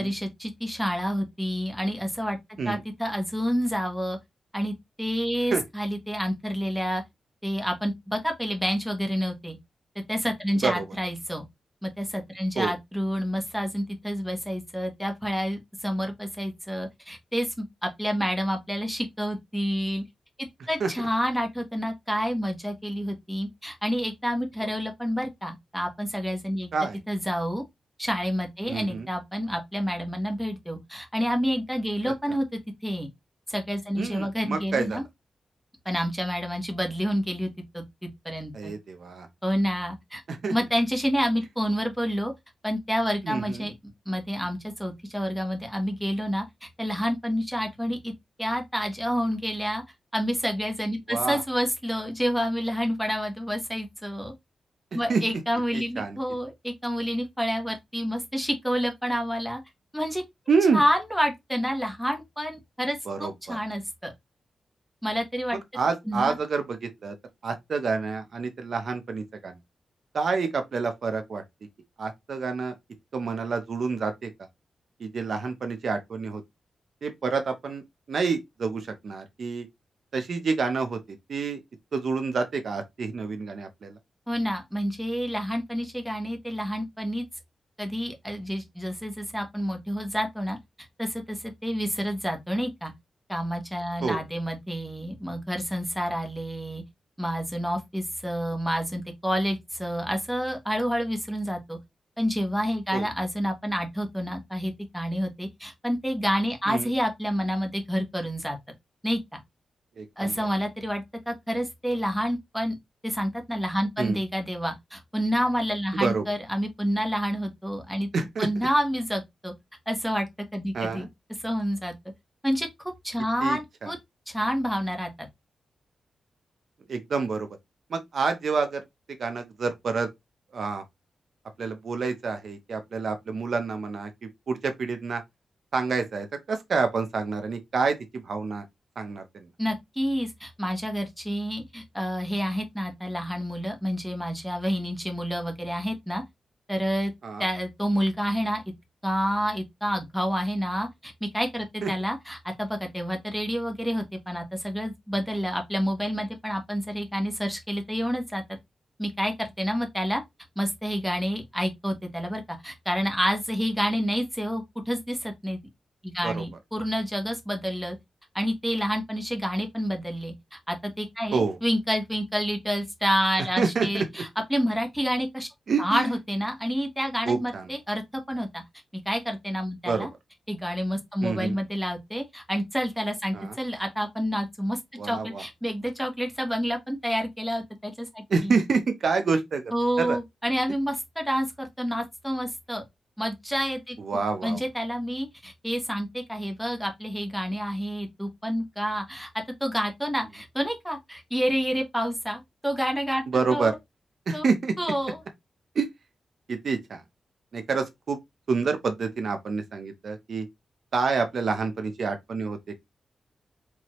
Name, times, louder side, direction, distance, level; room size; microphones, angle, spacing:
voice 1, 0.0-2.4 2.6-4.2 4.5-7.0 7.4-9.6 10.1-11.4 11.8-20.0 20.4-26.7 27.1-27.6 28.0-32.5 32.8-33.1 33.5-35.0 35.8-37.5 37.7-38.7 39.4-40.2 40.5-42.3 42.6-48.1 48.4-49.8 50.1-54.3 54.9-59.6 59.9-60.2 60.7-64.1 65.0-65.6 66.1-66.4 84.3-87.2 87.8-90.6 91.0-92.9 93.3-96.8 97.2-101.8 102.2-108.6 109.0-109.2 110.2-112.7 113.0-118.1 118.4-119.5 119.9-121.1 121.4-121.9 122.4-122.7 123.0-124.0 124.3-125.3 139.6-146.2 146.7-147.1 147.4-148.6 149.0-158.4 159.0-160.2 160.6-165.6 166.0-168.0 168.3-175.5 175.8-178.6 179.0-180.1 180.5-188.6 189.7-192.8 193.2-203.2 203.5-203.8 204.3-204.5 204.8-205.2, equal, ahead, 1.2 m, -29 dB
voice 2, 28.7-29.1 32.0-32.1 34.0-35.0 38.5-39.3 40.3-40.5 43.2-43.7 51.1-51.4 55.1-55.2 55.7-56.2 60.5-60.8 63.1-63.6 65.7-67.1 67.4-69.6 70.1-71.4 72.0-72.7 73.1-74.3 75.0-76.4 77.0-77.8 78.1-79.7 80.1-81.0 81.3-81.6 81.9-84.0 94.0-94.2 102.9-103.1 106.7-106.9 110.0-110.4 114.0-114.2 116.0-116.2 118.1-118.5 120.7-121.1 123.4-123.9 126.9-127.5 127.9-128.8 129.2-130.1 130.5-130.8 131.6-135.2 135.7-138.6 139.0-139.5 147.2-147.4 151.8-151.9 166.2-166.4 171.3-171.6 173.6-174.1 175.7-176.1 177.3-177.6 179.9-180.1 181.2-181.6 183.3-183.5 185.0-185.4 188.3-189.7 190.0-190.2 194.0-194.6 203.3-203.7 204.3-204.7 205.7-205.9 206.5-207.0 207.5-208.2 208.5-210.5 210.9-212.6, right 4 dB, 60° right, 0.7 m, -28 dB
4.6 x 2.8 x 3.0 m
wide cardioid pair, 130°, 0 cm